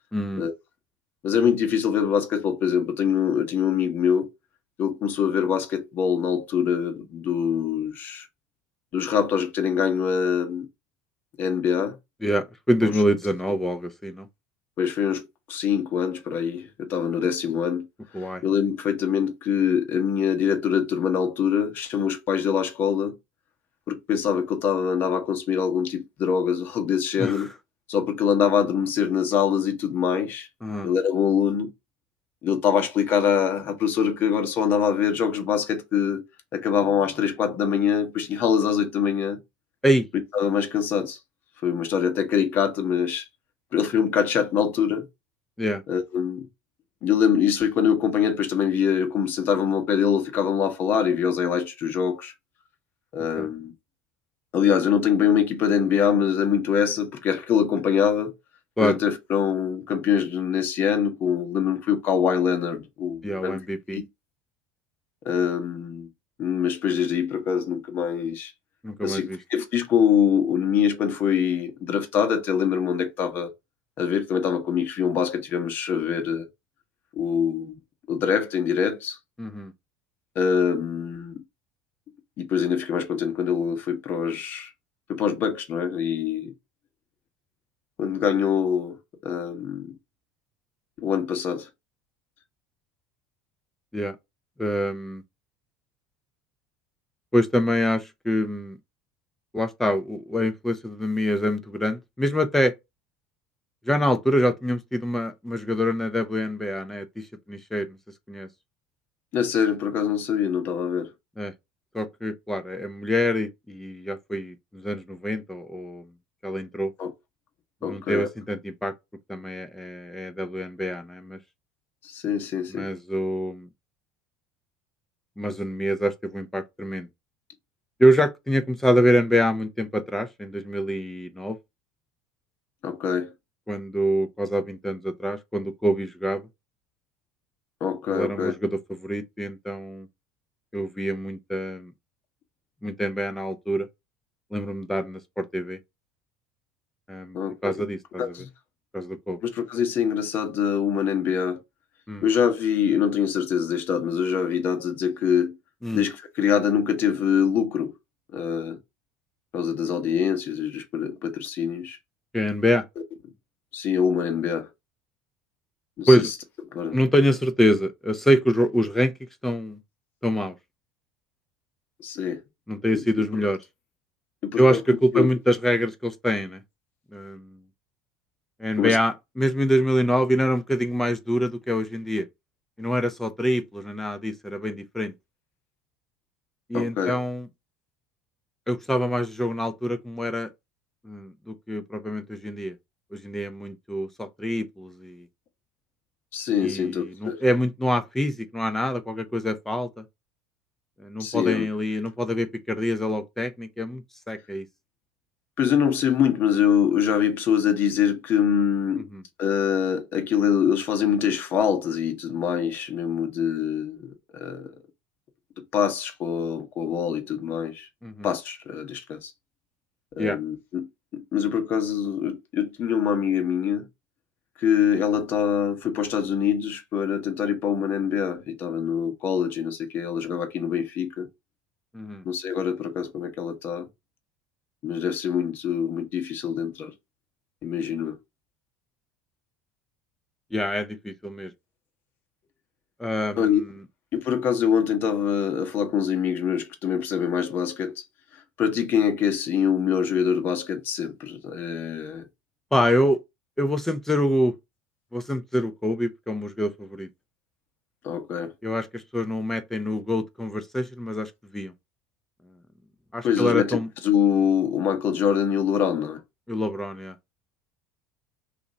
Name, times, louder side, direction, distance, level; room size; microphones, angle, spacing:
voice 1, 0.1-0.4 12.2-14.3 18.1-18.4 27.2-27.4 30.6-30.9 39.8-40.1 45.6-45.8 53.4-53.5 58.8-59.0 63.2-64.0 68.8-69.4 79.4-79.7 93.9-94.2 94.6-95.2 97.3-98.8 99.5-102.7 103.9-108.0 108.3-108.5 111.4-111.5 111.9-116.1 116.4-116.9 117.8-118.9 119.3-121.4 122.7-123.7 125.4-127.1 128.0-131.6 133.7-136.4 138.1-140.1 140.7-141.9 142.8-143.9 144.5-145.8 147.1-148.4 148.9-149.4 152.1-152.3 155.8-156.0 162.3-162.8 166.1-166.3 166.9-169.1 169.4-169.8 170.2-170.6 172.7-173.6 174.6-176.6 177.1-177.6 178.6-182.3 182.8-185.1 186.7-187.5 188.7-190.5 191.0-192.7 193.1-195.2 196.6-200.0 201.0-204.0 204.3-204.6 209.1-209.2 218.0-218.3 220.2-220.4 231.9-232.2 240.5-241.5 243.0-243.5 252.7-253.2 253.6-254.5 255.1-257.1 258.6-261.7 263.1-263.9 266.5-267.1, equal, 5° left, 0.5 m, -25 dB
voice 2, 1.2-4.3 4.8-8.3 8.9-10.7 11.4-12.0 12.8-12.9 14.8-17.9 18.1-23.1 23.9-27.5 27.9-30.5 30.8-31.7 32.4-36.2 36.5-39.4 40.3-41.2 41.6-43.2 43.7-45.1 45.9-46.5 47.0-52.3 53.1-53.7 54.5-58.3 58.8-63.6 63.9-64.0 65.2-66.1 66.4-68.5 69.0-73.5 74.0-76.5 77.1-77.8 78.1-79.2 80.3-81.4 82.4-84.7 85.1-86.5 88.0-89.0 89.2-89.9 91.0-91.7 109.3-111.1 117.0-117.1 117.8-118.3 122.0-122.9 132.8-133.3 137.8-138.5 147.3-147.8 148.2-148.5 149.4-151.6 152.2-155.6 155.9-157.9 158.3-158.8 159.5-162.0 163.7-164.7 166.0-166.3 166.7-167.0 172.0-172.4 172.9-173.3 174.4-174.8 175.1-175.3 178.8-179.0 186.7-187.1 196.3-197.4 201.2-201.6 205.6-209.1 209.4-214.7 215.7-217.9 218.2-219.3 220.2-220.9 221.1-223.9 224.6-231.3 232.2-233.9 234.8-236.9 237.6-238.2 243.3-243.6 244.1-248.0 248.6-252.2 258.0-258.5 263.2-263.8 264.0-266.2, left 8 dB, 50° left, 0.9 m, -24 dB
2.8 x 2.5 x 4.0 m
supercardioid pair, 105°, 4 cm